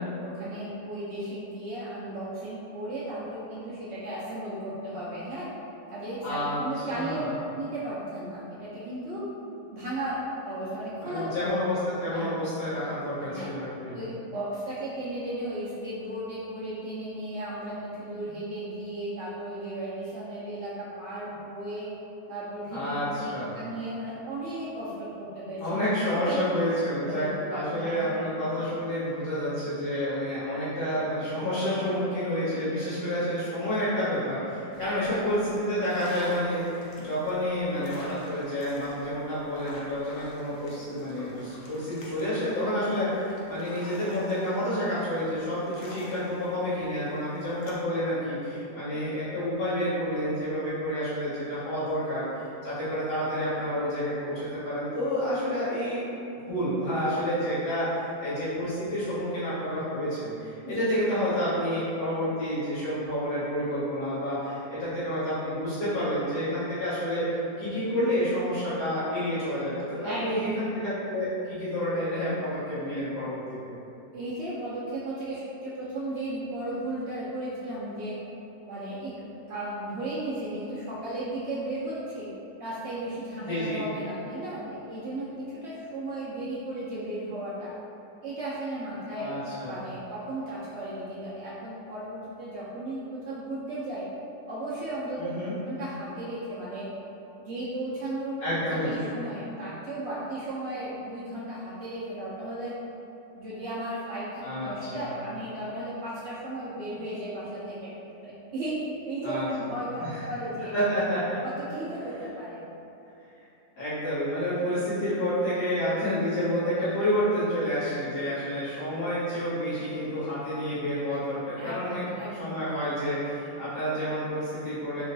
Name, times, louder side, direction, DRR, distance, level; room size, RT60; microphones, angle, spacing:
voice 1, 0.2-5.5 5.9-7.2 7.5-9.3 9.7-11.5 12.1-12.2 13.2-13.5 13.9-21.9 22.3-26.4 27.1-28.3 34.8-35.4 60.6-60.9 70.0-70.6 74.1-78.2 78.7-82.3 82.6-87.7 88.2-89.3 89.6-94.1 94.5-95.3 95.7-96.9 97.4-102.7 103.3-107.9 108.2-110.7 111.4-112.6 121.6-122.7, right 1 dB, 75° right, -8 dB, 0.6 m, -35 dB
voice 2, 6.2-6.6 6.9-7.4 11.0-14.0 22.7-23.5 25.6-52.2 52.6-56.0 56.5-73.7 83.4-83.8 89.2-89.8 95.2-95.5 98.4-99.1 104.4-105.1 109.2-109.5 110.0-110.2 110.7-111.4 113.8-122.0 122.3-125.0, equal, 85° left, -14 dB, 1.9 m, -29 dB
sound 1, 34.7-47.7, left 1 dB, 65° left, 1.0 m, -48 dB
4.6 x 2.2 x 2.6 m, 2.9 s
omnidirectional pair, 1.7 m